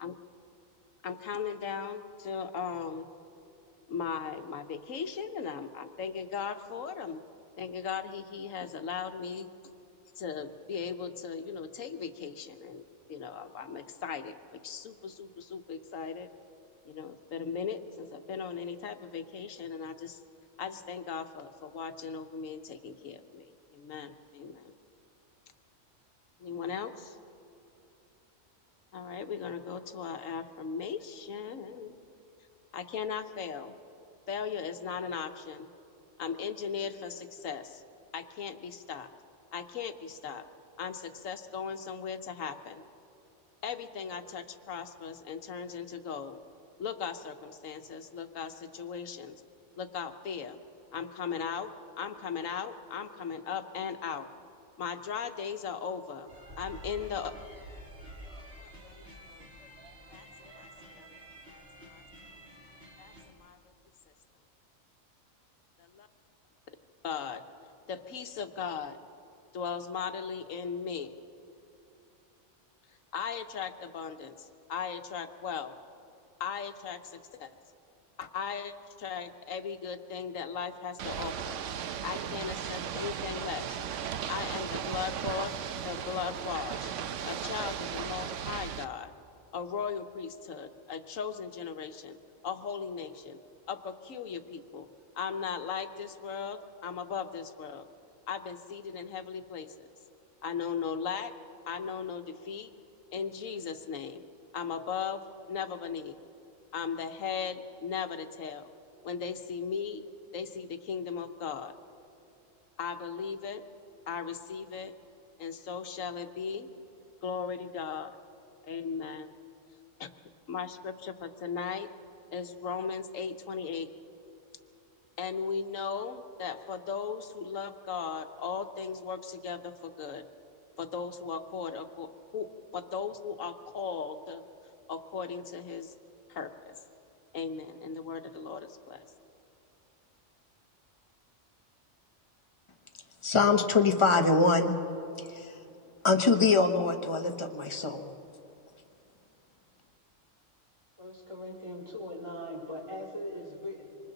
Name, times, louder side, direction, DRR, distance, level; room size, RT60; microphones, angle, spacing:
voice 1, 1.0-3.1 3.9-7.2 7.6-9.5 10.2-12.8 13.1-16.3 16.8-20.2 20.6-24.7 26.4-27.2 28.9-32.0 32.7-33.7 34.3-35.7 36.2-37.8 38.1-39.1 39.5-40.4 40.8-42.8 43.6-46.4 46.8-49.3 49.8-50.6 50.9-51.7 52.0-54.3 54.8-56.3 56.6-57.3 58.6-59.5 60.1-61.2 61.5-62.4 63.0-63.1 63.4-63.6 65.8-66.1 67.0-67.4 67.9-69.0 69.5-71.1 73.1-75.7 76.4-77.5 78.2-81.6 82.0-83.8 84.3-85.5 85.8-86.9 87.2-89.1 89.5-92.2 92.4-93.4 93.7-94.9 95.1-97.9 98.3-99.9 100.4-101.3 101.7-102.7 103.1-104.2 104.5-106.2 106.7-108.7 109.0-110.0 110.3-111.7 112.8-113.6 114.1-114.9 115.4-116.7 117.2-118.2 118.6-119.3 120.0-120.1 120.5-121.9 122.3-123.9 125.2-130.2 130.8-132.1 132.3-132.5 132.7-134.4 134.9-136.0 136.3-136.8 137.3-139.0, left 6 dB, 80° left, 8 dB, 1.3 m, -37 dB
sound 1, 56.3-63.3, equal, 55° right, 2.9 m, -49 dB
Ocean / Boat Water vehicle, 81.0-88.9, right 8 dB, 70° right, 1.0 m, -36 dB
voice 2, 143.2-144.7 145.4-145.5 146.0-148.1, left 4 dB, 25° left, 4 dB, 1.0 m, -24 dB
voice 3, 151.0-153.8, left 1 dB, 25° right, -5 dB, 3.7 m, -40 dB
26.0 x 25.0 x 4.0 m, 2.8 s
omnidirectional pair, 1.4 m